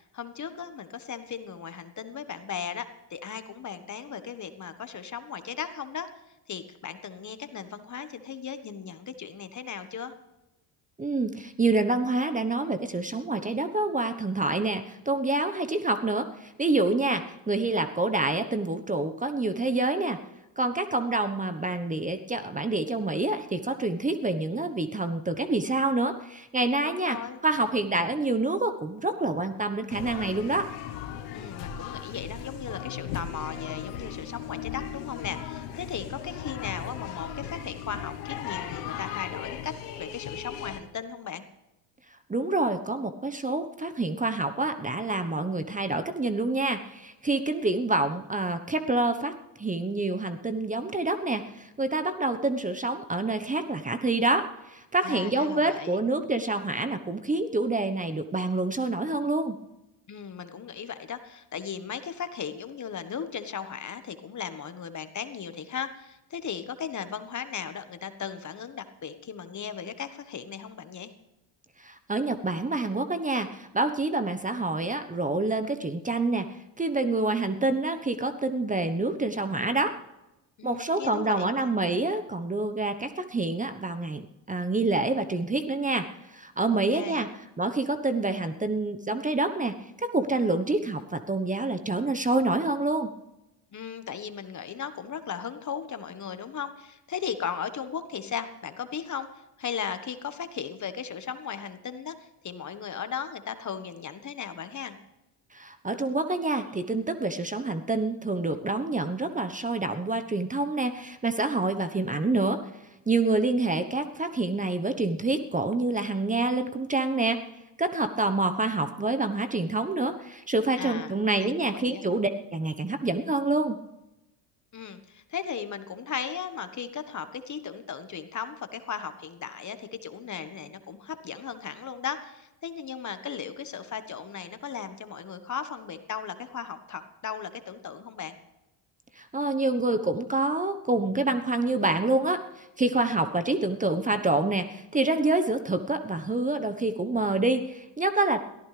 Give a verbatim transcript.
Hôm trước á, mình có xem phim Người ngoài hành tinh với bạn bè đó, thì ai cũng bàn tán về cái việc mà có sự sống ngoài trái đất không đó. Thì bạn từng nghe các nền văn hóa trên thế giới nhìn nhận cái chuyện này thế nào chưa? Ừm, nhiều nền văn hóa đã nói về cái sự sống ngoài trái đất á, qua thần thoại nè, tôn giáo hay triết học nữa. Ví dụ nha, người Hy Lạp cổ đại á, tin vũ trụ có nhiều thế giới nè. Còn các cộng đồng mà bản địa cho bản địa châu Mỹ á, thì có truyền thuyết về những á, vị thần từ các vì sao nữa. Ngày nay Đúng nha, rồi. khoa học hiện đại ở nhiều nước á, cũng rất là quan tâm đến khả năng này luôn đó. Ừ, mình cũng nghĩ vậy đó, giống như là cái sự tò mò về giống như sự sống ngoài trái đất đúng không nè? Thế thì có cái khi nào á, mà một cái phát hiện khoa học khiến nhiều người người ta thay đổi cái cách về cái sự sống ngoài hành tinh không bạn? Đúng rồi, có một cái số phát hiện khoa học á, đã làm mọi người thay đổi cách nhìn luôn nha. Khi kính viễn vọng à, Kepler phát hiện nhiều hành tinh giống trái đất nè, người ta bắt đầu tin sự sống ở nơi khác là khả thi đó. Phát À hiện dấu ra là vết của vậy. nước trên sao hỏa là cũng khiến chủ đề này được bàn luận sôi nổi hơn luôn. Ừm, mình cũng nghĩ vậy đó. Tại vì mấy cái phát hiện giống như là nước trên sao Hỏa thì cũng làm mọi người bàn tán nhiều thiệt ha. Thế thì có cái nền văn hóa nào đó người ta từng phản ứng đặc biệt khi mà nghe về cái các phát hiện này không bạn nhỉ? Ở Nhật Bản và Hàn Quốc á nha, báo chí và mạng xã hội á, rộ lên cái truyện tranh nè, phim về người ngoài hành tinh á, khi có tin về nước trên sao hỏa đó. Một Ừm, số nghe cộng thú đồng vị ở quá. Nam Mỹ á, còn đưa ra các phát hiện á, vào ngày à, nghi lễ và truyền thuyết nữa nha. Ở Mỹ á nha, OK. mỗi khi có tin về hành tinh giống trái đất nè, các cuộc tranh luận triết học và tôn giáo lại trở nên sôi nổi hơn luôn. Ừm, tại vì mình nghĩ nó cũng rất là hứng thú cho mọi người, đúng không? Thế thì còn ở Trung Quốc thì sao, bạn có biết không? Hay là khi có phát hiện về cái sự sống ngoài hành tinh đó, thì mọi người ở đó người ta thường nhìn nhận thế nào bạn ha? Ở Trung Quốc á nha, thì tin tức về sự sống hành tinh thường được đón nhận rất là sôi động qua truyền thông nè, mạng xã hội và phim ảnh nữa. Nhiều người liên hệ các phát hiện này với truyền thuyết cổ như là Hằng Nga lên cung trăng nè, kết hợp tò mò khoa học với văn hóa truyền thống nữa. Sự pha À, trộn này ra với là nhà khiến vậy. chủ đề càng ngày càng hấp dẫn hơn luôn. Ừm, thế thì mình cũng thấy á, mà khi kết hợp cái trí tưởng tượng truyền thống và cái khoa học hiện đại á, thì cái chủ đề này nó cũng hấp dẫn hơn hẳn luôn đó. Thế nhưng nhưng mà cái liệu cái sự pha trộn này nó có làm cho mọi người khó phân biệt đâu là cái khoa học thật, đâu là cái tưởng tượng không bạn? Ờ, nhiều người cũng có cùng cái băn khoăn như bạn luôn á. Khi khoa học và trí tưởng tượng pha trộn nè, thì ranh giới giữa thực á, và hư á, đôi khi cũng mờ đi. Nhất á là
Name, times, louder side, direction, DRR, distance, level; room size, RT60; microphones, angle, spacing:
voice 1, 0.1-6.1 6.5-10.1 26.8-27.4 31.3-39.7 40.0-41.4 55.0-56.0 60.1-71.1 80.6-81.7 86.7-87.3 93.7-105.0 120.8-122.0 124.7-138.4, left 7 dB, 40° left, 10 dB, 1.4 m, -36 dB
voice 2, 11.0-20.2 20.6-27.2 27.4-30.7 42.3-49.3 49.6-59.6 71.8-76.5 76.8-80.0 80.6-86.1 86.3-87.3 87.6-93.1 105.5-112.6 113.1-117.4 117.8-123.8 139.2-148.4, right 2 dB, 15° right, 10 dB, 1.1 m, -27 dB
sound 1, 29.9-40.8, left 10 dB, 85° left, 1.3 m, -37 dB
22.0 x 14.5 x 3.4 m, 0.95 s
supercardioid pair, 70°, 46 cm